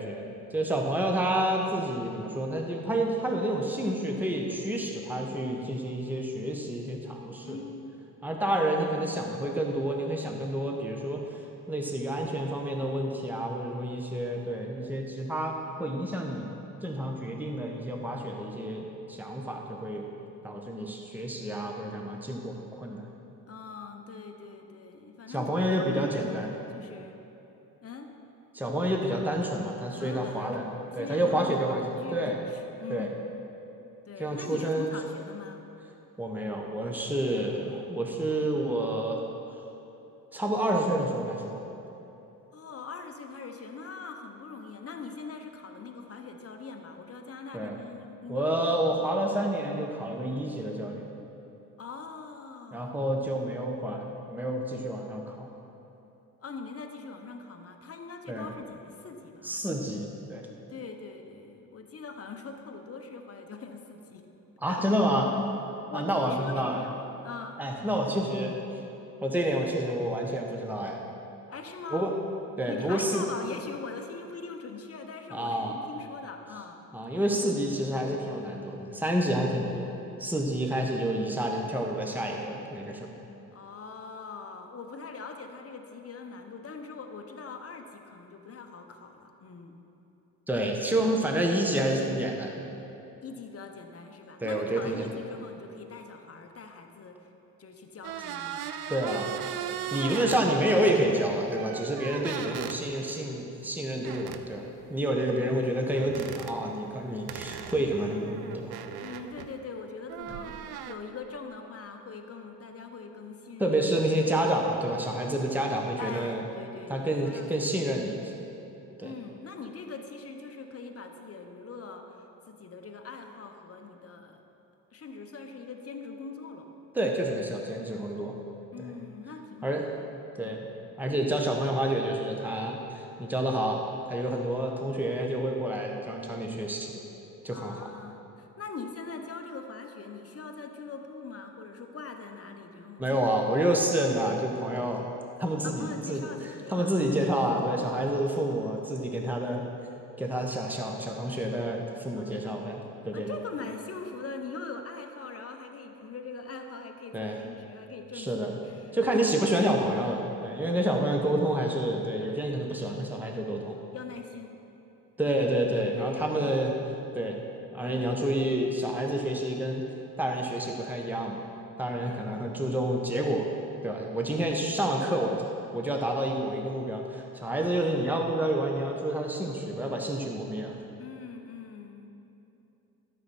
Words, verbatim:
这个小朋友他自己怎么说？他就他他有那种兴趣，可以驱使他去进行一些学习、一些尝试。而大人你可能想的会更多，你会想更多，比如说类似于安全方面的问题啊，或者说一些对一些其他会影响你正常决定的一些滑雪的一些想法，就会导致你学习啊或者干嘛进步很困难。嗯，对对对，反正小朋友就比较简单。小朋友就比较单纯嘛，他所以他滑的，对，他就滑雪就滑雪，对，对，这样出生。我没有，我是我是我差不多二十岁的时候开始。哦，二十岁开始学，那很不容易。那你现在是考的那个滑雪教练吧？我知道加拿大这边。我我滑了三年就考了个一级的教练。哦。然后就没有管，没有继续往上考。哦，你没再继续往上考吗？他应该最高是几级？四级吧？四级，对。对对对，我记得好像说特鲁多是滑雪教练四级。啊，真的吗？啊，那我不知道了。嗯。哎，那我其实，我这一点我其实我完全不知道哎。哎，是吗？不过，对，不过四。也许我的信息不一定准确，但是我是听说的啊。啊，因为四级其实还是挺有难度的，三级还挺多，四级一开始就一下就跳过了下一个那个什么。哦，我不太了解它这个级别的难度，但是我我知道二级可能就不太好考了。嗯。对，就反正一级还是挺简单。一级比较简单是吧？对，我觉得挺简单。一级之后你就可以带小孩、带孩子，就是去教他们。对啊，理论上你没有也可以教嘛，对吧？只是别人对你的这种信任、信信任度嘛，对吧？你有这个，别人会觉得更有底啊，你看你会什么什么。对对对，我觉得可能有一个证的话，会更大家会更信任。特别是那些家长，对吧？小孩子的家长会觉得他更更信任你。对。嗯，那你这个其实就是可以把自己的娱乐、自己的这个爱好和你的，甚至算是一个兼职工作了。对，就是个小兼职工作。对。嗯，那挺。而对，而且教小朋友滑雪就是他，你教得好，他有很多同学就会过来找找你学习，就很好。那你现在教这个滑雪，你需要在俱乐部吗？或者是挂在哪里这种？没有啊，我就私人的，就朋友他们自己自己他们自己介绍啊，对，小孩子的父母自己给他的给他小小小同学的父母介绍呗，对不对？这个蛮幸福的，你又有爱好，然后还可以凭着这个爱好还可以做兼职，还可以挣钱。是的，就看你喜不喜欢小朋友了。对，因为跟小朋友沟通还是对，有些人可能不喜欢跟小孩子沟通。要耐心。对对对，然后他们对，而且你要注意，小孩子学习跟大人学习不太一样嘛。大人可能很注重结果，对吧？我今天上了课，我我就要达到一个某一个目标。小孩子就是你要目标以外，你要注意他的兴趣，不要把兴趣磨灭了。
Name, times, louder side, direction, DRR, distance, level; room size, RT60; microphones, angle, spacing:
voice 1, 0.0-7.6 8.2-11.4 11.7-16.5 16.8-20.0 20.4-23.0 25.3-26.5 28.5-30.6 30.9-31.8 32.1-32.4 32.9-33.1 34.2-34.9 36.2-39.2 40.3-41.7 47.5-47.7 48.3-51.0 52.7-55.5 58.3-58.5 59.4-60.5 64.6-65.3 65.9-66.8 67.6-68.5 69.2-71.0 71.9-72.1 72.6-73.3 75.3-75.8 76.9-79.9 80.2-83.1 90.5-92.6 94.4-95.1 98.9-99.3 99.9-108.7 113.6-116.4 116.9-118.3 119.0-119.1 126.9-128.4 128.8-128.9 129.6-129.9 130.4-130.7 131.0-133.8 134.1-136.9 137.4-137.9 143.0-145.0 145.4-146.2 146.7-149.6 150.2-153.3 157.1-157.4 158.1-158.5 158.9-163.8 165.2-166.7 167.1-167.4 167.7-169.8 170.2-171.4 171.8-173.5 173.8-175.3 175.7-180.8, right 1 dB, 5° right, 1 dB, 1.3 m, -29 dB
voice 2, 7.4-7.9 23.5-27.2 27.8-28.1 30.0-33.3 34.0-35.7 42.5-48.7 49.0-49.3 51.8-53.1 56.4-59.7 60.7-64.3 64.7-64.9 65.9-67.0 67.2-67.6 71.5-72.1 72.7-76.8 83.5-89.8 93.2-97.2 97.6-98.7 99.9-100.4 105.3-105.5 109.0-113.8 116.0-117.8 119.0-124.4 124.9-126.7 128.7-129.9 130.4-130.8 137.5-143.2 145.6-146.9 152.1-152.6 153.1-159.3 163.9-164.6 165.9-166.8 167.9-168.2 172.0-172.6 181.0-182.1, left 4 dB, 30° left, 5 dB, 1.0 m, -42 dB
sound 1, 98.0-100.4 101.5-102.8 104.0-104.5 105.9-106.6 107.3-109.6 110.1-110.9, right 10 dB, 55° right, 0.6 m, -38 dB
12.5 x 6.4 x 4.4 m, 3.0 s
figure-of-eight pair, 45°, 45 cm